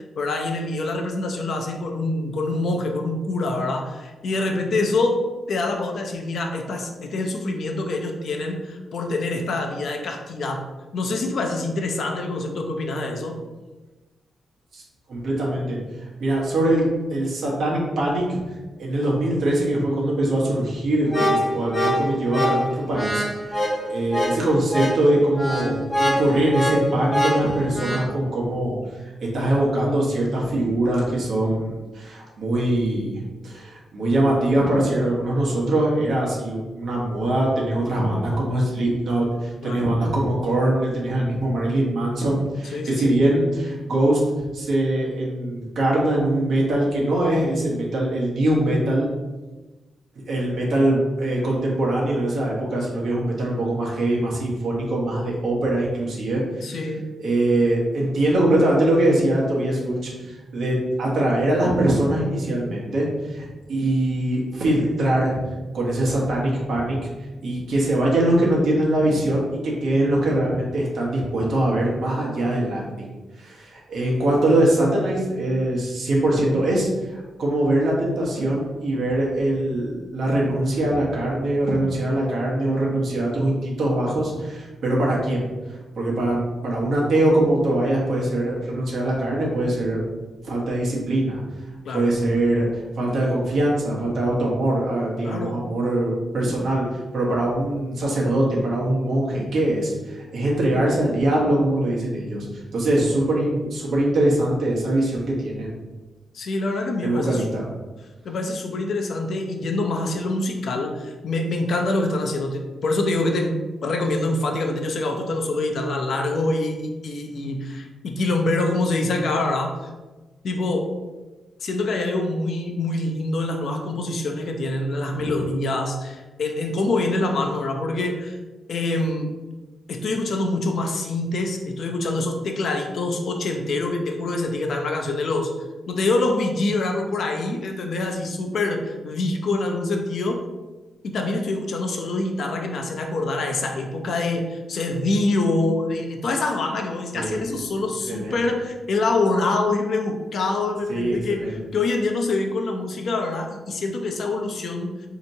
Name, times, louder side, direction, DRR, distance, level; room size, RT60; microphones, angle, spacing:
voice 1, 0.2-10.7 10.9-13.3 39.6-39.9 42.7-43.2 56.6-57.0 91.8-92.1 95.2-95.6 103.0-103.1 106.3-107.4 108.2-113.6 113.8-119.9 120.4-120.9 121.6-128.4 128.7-129.3 129.9-135.5 135.9-140.4 141.0-155.1, left 2 dB, 55° left, 3 dB, 0.5 m, -25 dB
voice 2, 15.1-18.4 18.8-28.8 29.2-44.2 44.5-49.1 50.3-56.8 57.2-65.4 65.7-67.1 67.4-73.1 73.4-85.5 86.0-90.0 90.4-91.4 91.9-92.7 93.0-105.7 107.0-107.6 125.2-125.3 147.1-147.6 148.1-148.4 150.9-151.6, right 1 dB, 55° right, -4 dB, 1.0 m, -22 dB
sound 1, 21.1-28.0, equal, 10° left, 0.6 m, -24 dB
4.3 x 2.8 x 2.7 m, 1.2 s
wide cardioid pair, 160°, 0 cm